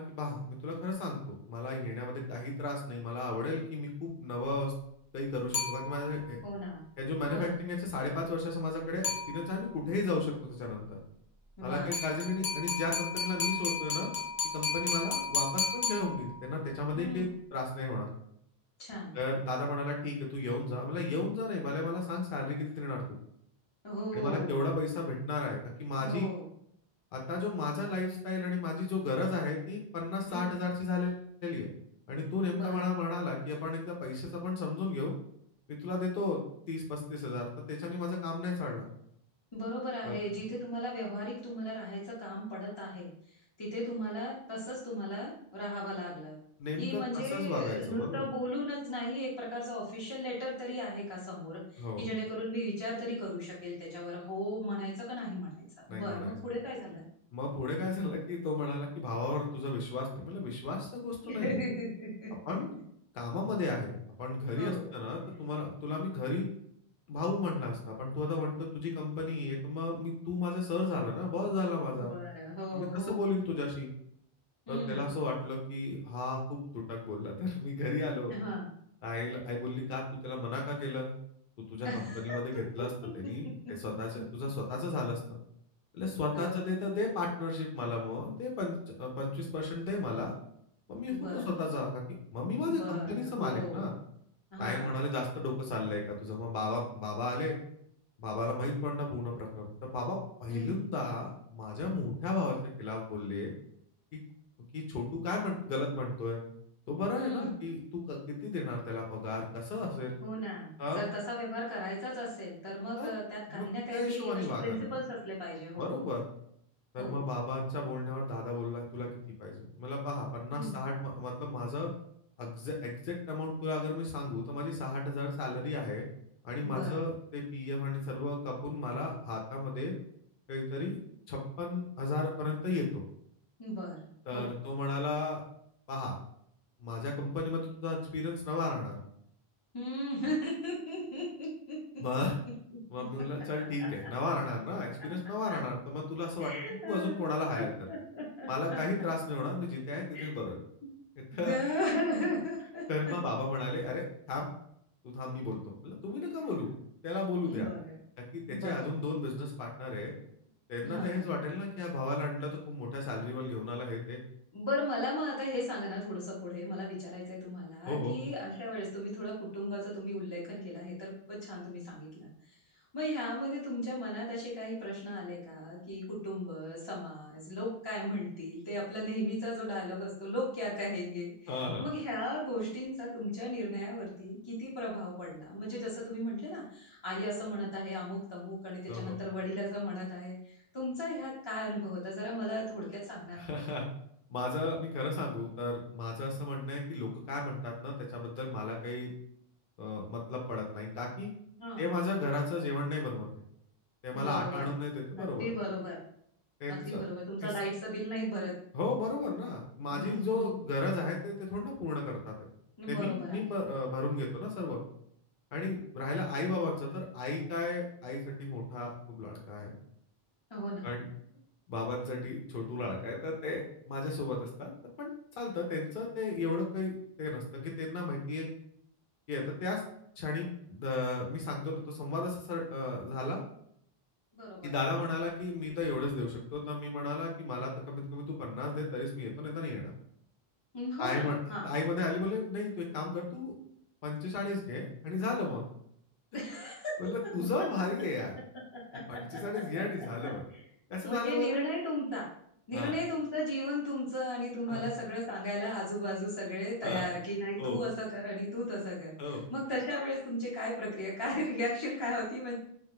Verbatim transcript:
की "पहा, मी तुला खरं सांगतो, मला येण्यामध्ये काही त्रास नाही. मला आवडेल, की मी खूप नवं काही करू शकतो." कारण की माझ्या हे हो ना. हे जो मॅन्युफॅक्चरिंग आहे साडे पाच वर्षाचं माझ्याकडे एक्सपिरियन्स आहे. मी कुठेही जाऊ शकतो त्याच्यानंतर. मला काही वाह! काळजी नाही आणि ज्या कंपनीला मी सोडतोय ना, ती कंपनी मला वापस पण घेऊन घेईल. त्यांना त्याच्यामध्येही काही हं. त्रास नाही होणार. छान. तर दादा म्हणाला, "ठीक आहे, तू येऊन जा." म्हणलं, "येऊन जा नाही, पहिले मला सांग सॅलरी किती देणार तू? आणि मला हो. केवढा पैसा भेटणार आहे?" का की माझी हो. आता जो माझा लाईफस्टाईल आणि माझी जो गरज आहे ती पन्नास साठ हं. हजार ची झालेली आहे. आणि तू नेमका मला बरोबर. म्हणाला, की "आपण एकदा पैशाचं पण समजून घेऊ. मी तुला देतो तीस पस्तीस हजार तर त्याच्याने माझं काम नाही चालणार." बरोबर अ आहे. जिथे तुम्हाला व्यावहारिक तुम्हाला राहायचं काम पडत आहे, तिथे तुम्हाला तसंच तुम्हाला राहावं लागलं. ही नेमकं म्हणजे तसंच अ, वागायचं. नुसतं बरोबर. बोलूनच नाही, एक प्रकारचं ऑफिशियल लेटर तरी आहे का समोर, की हो. जेणेकरून मी विचार तरी करू शकेल त्याच्यावर हो म्हणायचं का नाही म्हणायचं? नाही बरं, मग म्हणायचं. पुढे काय झालं? मग पुढे काय झालं, की तो म्हणाला, की "भावावर तुझा विश्वास नाही." म्हणलं, "विश्वासचा गोष्ट नाही. आपण कामामध्ये आहे. आपण घरी हो. असतं ना, तर तुम्हाला तुला मी घरी भाऊ म्हटलं असतं. पण तू आता म्हणतो तुझी कंपनी आहे, तर मग मी तू माझा सर झाला ना, बॉस झाला माझा. बरं. तर मी हो, कसं हो. बोलीन तुझ्याशी?" तर त्याला हं. असं वाटलं, की हा खूप तुटक बोलला. तर मी घरी आलो. हां. आईला आई बोलली, "का तू त्याला मना का केलं? तू तुझ्या कंपनीमध्ये घेतलं असतं त्यानी. ते स्वतःचं तुझं स्वतःचं झालं असतं." म्हणलं, "स्वतःचं दे, तर दे पार्टनरशिप मला मग. दे पंच पंचवीस पर्सेंट दे मला. मग मी होतो बरं. स्वतःचा." का की मग मी माझ्या बरं. कंपनीचा मालिक ना. हो. आई म्हणाले, हां. "जास्त डोकं चाललंय का तुझं?" मग बाबा बाबा आले. बाबाला माहीत पडलं पूर्ण प्रकरण. तर बाबा हं. पहिल्यांदा माझ्या मोठ्या भावाच्या खिलाफ बोलले, की की "छोटू काय म्हण गलत म्हणतोय? तो बरा आहे ना, हं. की तू क किती देणार त्याला पगार? कसं असेल?" हो ना. जर हां. तसा व्यवहार करायचाच असेल, तर मग तर अ, त्यात मग काही ना तू त्या काहीतरी हिशोबाने असे वागा ना. प्रिन्सिपल्स असले पाहिजे. हो. बरोबर. तर मग हो. बाबांच्या बोलण्यावर दादा बोलला, "तुला किती पाहिजे?" मला पहा पन्नास हं. साठ म मतलब माझं अक्झॅ एक्झॅक्ट अमाउंट तुला अगर मी सांगू, तर माझी साठ हजार सॅलरी आहे आणि माझं बरं. ते पी-एफ आणि सर्व कापून मला हातामध्ये काहीतरी छप्पन्न हजार पर्यंत येतो. बरं. तर हो. तो म्हणाला, "पहा, माझ्या कंपनीमध्ये तुझा एक्सपिरियन्स नवा राहणार." हं. मग मग मी म्हटलं, "चल ठीक आहे. नवा राहणार ना, एक्सपिरियन्स नवा राहणार. तर मग तुला असं वाटतं, तर तू अजून कोणाला हायर कर. मला काही त्रास नाही होणार. मी जिथे आहे तिथेच बरं आहे." तर तर मग बाबा म्हणाले, "अरे थांब, तू थांब मी बोलतो." म्हणलं, "तुम्ही नका बोलू. त्याला बोलू द्या." बरं. का की त्याचे अजून बरं. दोन बिझनेस पार्टनर आहे. त्यांना तर हेच हां. वाटेल ना, की या भावाला आणलं तर खूप मोठ्या सॅलरीवर घेऊन आला हे ते. बरं मला मग आता हे सांगा ना थोडंसं पुढे मला विचारायचंय तुम्हाला, हो, हो. की अशा वेळेस तुम्ही थोडा कुटुंबाचं तुम्ही उल्लेखन केला हे तर खूपच छान तुम्ही सांगितलं. मग ह्यामध्ये तुमच्या मनात असे काही प्रश्न आले का, की कुटुंब, समाज, लोक काय म्हणतील? ते आपला नेहमीचा जो डायलॉग असतो, "लोग क्या कहेंगे?" हां, हां. मग ह्या गोष्टींचा तुमच्या निर्णयावरती किती प्रभाव पडला? म्हणजे जसं तुम्ही म्हटले ना, आई असं म्हणत आहे, अमुक-तमुक आणि हो, हो. त्याच्यानंतर वडील असं म्हणत आहे. तुमचा ह्यात काय अनुभव होता? जरा मला थोडक्यात सांगणार का? माझं मी खरं सांगू तर माझं असं म्हणणं आहे, की लोकं काय म्हणतात ना, त्याच्याबद्दल मला काही अ, मतलब पडत नाही. का की ते हां. माझ्या घराचं जेवण नाही बनवत आहे. ते मला आटा बरोबर. आणून नाही देत बरोबर. अगदी बरोबर. अगदी त्यांचं बरोबर. तुमचा तीस लाईटचं बिल नाहीत भरत. हो, बरोबर ना. माझी जो हं. गरज आहे ते ते थोडी ना पूर्ण करतात आहे. ते मी बरोबर मी प आहे. अ, भरून घेतो ना सर्व. आणि राहिलं आई-बाबांचं, तर आई काय आईसाठी मोठा खूप लाडका आहे. हो ना. आणि बाबांसाठी छोटू लाडका आहे. तर ते माझ्यासोबत असतात. तर पण चालतं त्यांचं ते एवढं काही ते नसतं, की त्यांना माहिती आहे, की आता त्याच क्षणी अ, मी सांगतो ना, तो संवाद असा अ, झाला की बरोबर. दादा म्हणाला, की "मी तर एवढंच देऊ शकतो." तर मी म्हणाला, की "मला तर कमीत कमी तू पन्नास दे, तरीच मी येतो, नाहीतर नाही येणार." हं, हो आई ना. म्हण हां. आईमध्ये आली बोलली, "नाही, तू एक काम कर, तू पंचेचाळीस घे आणि झालं मग." म्हटलं, "तुझं भारी आहे यार, की पंचेचाळीस घे आणि झालं मग." कसं झालं म्हणजे बरं? निर्णय तुमचा. हां, निर्णय तुमचं, जीवन तुमचं आणि हां, तुम्हाला सगळं सांगायला आजूबाजू सगळे हां. तयार, की नाही तू हो, असं कर आणि तू तसं कर. हो. मग तशा वेळेस तुमची काय प्रक्रिया, काय रिएक्शन काय होती?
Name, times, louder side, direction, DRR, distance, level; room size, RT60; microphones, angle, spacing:
voice 1, 0.0-4.7 5.1-6.4 7.0-11.0 11.6-14.1 14.5-18.1 19.1-23.2 24.1-26.3 27.1-31.7 32.1-35.1 35.7-36.4 36.7-38.9 40.0-40.2 46.6-48.2 51.8-52.0 55.9-56.3 57.3-61.6 62.5-62.8 63.1-66.5 67.1-72.1 72.7-73.9 74.7-78.3 79.0-81.1 81.7-83.5 83.8-85.2 85.9-90.3 90.9-93.9 94.6-97.6 98.2-103.5 104.1-104.2 104.7-106.4 106.9-110.1 110.8-111.0 113.0-113.1 113.5-115.0 115.8-116.2 116.9-119.1 119.4-121.9 122.4-126.0 126.4-129.9 130.5-131.0 131.3-133.0 134.3-135.4 135.9-136.2 136.8-139.0 142.0-142.4 142.9-147.7 148.5-150.6 151.2-151.5 152.9-154.5 155.0-156.7 157.0-157.7 158.2-160.1 160.7-164.2 167.8-168.1 181.5-181.9 188.9-189.2 193.4-193.9 194.3-199.1 199.8-201.3 201.8-203.3 204.0-205.5 206.6-207.0 207.4-207.5 208.7-212.4 212.9-214.8 215.5-219.7 220.8-221.1 221.7-224.7 225.0-228.5 229.3-229.8 230.2-233.4 234.6-239.9 241.0-241.4 241.6-243.5 244.0-245.7 247.0-248.3 249.1-250.4 250.9-251.6 252.7-252.9 254.7-254.8 256.8-257.0 257.6-257.8 259.2-259.4, left 3 dB, 65° left, 0 dB, 0.7 m, -34 dB
sound 1, 5.5-6.3 9.0-9.8 11.9-16.6, left 5 dB, 90° left, 0.9 m, -34 dB
voice 2, 6.4-6.8 7.3-7.6 11.6-11.9 17.0-17.3 18.8-19.1 23.8-24.6 26.0-26.4 30.3-30.6 32.5-32.9 39.5-43.1 43.6-46.4 46.8-57.0 61.2-62.6 64.6-64.9 71.9-73.3 74.7-75.1 78.3-78.7 81.8-82.9 83.4-83.7 84.1-84.2 86.3-86.7 91.1-91.5 92.6-93.8 94.5-95.1 100.5-100.7 107.2-107.5 110.2-115.9 117.0-117.2 120.5-120.8 126.6-127.1 133.6-134.5 139.7-142.0 143.8-144.1 145.5-145.6 146.4-147.6 147.9-148.8 150.1-150.4 151.3-153.1 157.4-157.9 158.5-159.0 160.8-161.4 164.5-172.3 172.9-193.4 201.6-201.9 204.1-204.7 205.2-206.0 206.7-208.5 209.9-210.6 212.8-213.4 220.5-220.9 234.3-234.7 240.7-241.7 246.3-247.0 248.9-249.4 249.7-249.8 250.2-250.6 251.0-252.3 252.7-262.5, left 1 dB, 35° left, -5 dB, 0.4 m, -36 dB
2.2 x 2.0 x 2.9 m, 0.68 s
omnidirectional pair, 1.0 m